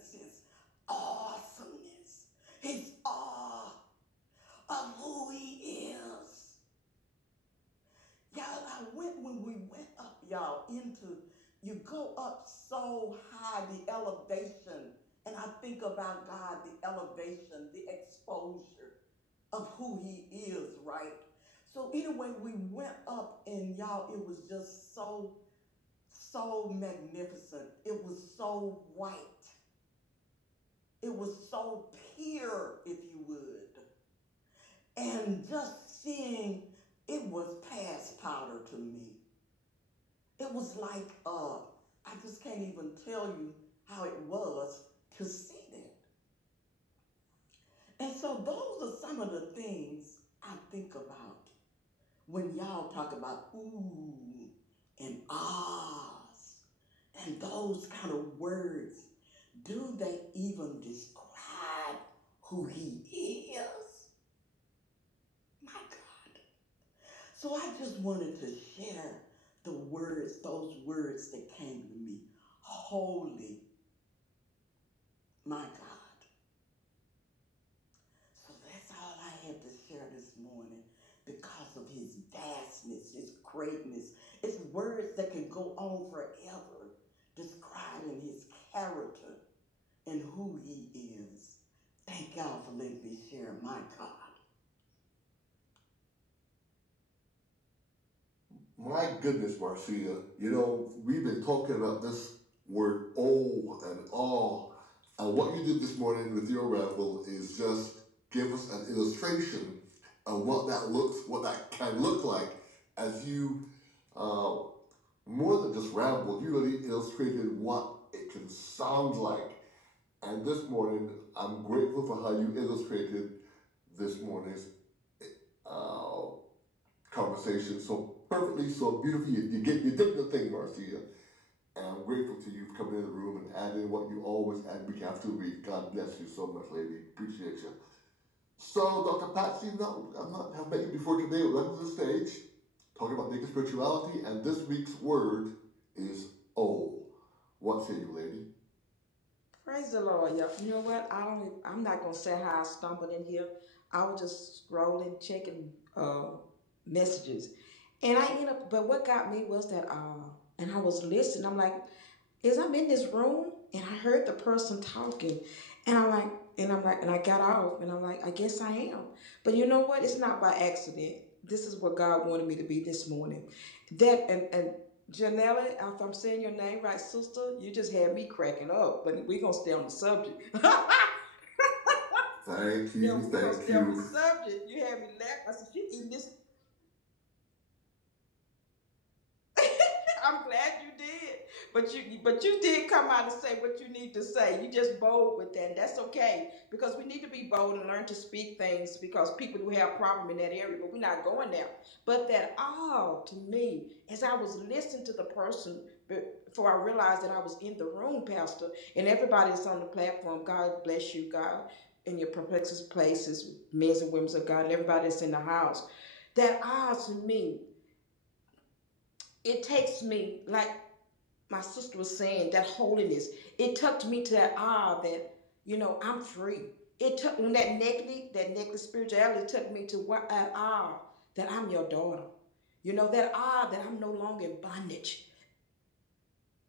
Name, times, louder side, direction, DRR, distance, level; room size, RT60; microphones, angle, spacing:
voice 1, 0.0-2.2 2.4-3.8 4.4-6.5 7.9-11.2 11.6-14.9 15.2-18.9 19.5-21.1 21.4-25.3 26.1-29.6 31.0-33.6 34.5-36.8 37.1-39.1 40.4-41.6 42.0-43.5 43.9-44.8 45.1-45.9 47.7-50.0 50.4-51.3 52.3-54.5 55.0-56.6 57.1-58.9 59.2-62.0 62.4-64.0 65.6-66.3 67.0-69.2 69.6-73.6 75.5-76.1 78.3-86.9 87.4-89.4 90.1-91.5 92.1-94.3, equal, 15° left, -1 dB, 1.2 m, -42 dB
voice 2, 98.5-102.3 102.7-104.8 105.2-107.9 108.3-109.8 110.3-112.5 113.0-113.6 114.1-114.7 115.3-117.9 118.1-119.4 120.2-123.3 123.9-124.6 125.2-125.3 125.6-126.3 127.1-128.0 128.3-131.0 131.8-137.7 138.6-142.4 143.0-145.5 145.9-146.3 146.6-147.0 147.6-148.4 182.5-184.0, equal, 15° right, -2 dB, 1.4 m, -33 dB
voice 3, 149.7-153.5 153.9-156.4 156.9-157.5 158.0-162.1 162.4-166.3 166.6-171.1 171.4-174.7 175.1-181.1 181.5-182.2 183.0-183.8 184.1-186.2 189.6-190.7 191.0-191.4 191.7-196.4 196.7-203.8 204.1-205.8 206.1-206.2 206.5-211.6 212.1-217.6 219.4-220.7 221.5-225.2 225.7-226.7 227.0-231.0 231.4-232.3 232.8-235.2, left 3 dB, 85° left, 6 dB, 0.7 m, -30 dB
7.2 x 3.4 x 4.0 m, 0.63 s
head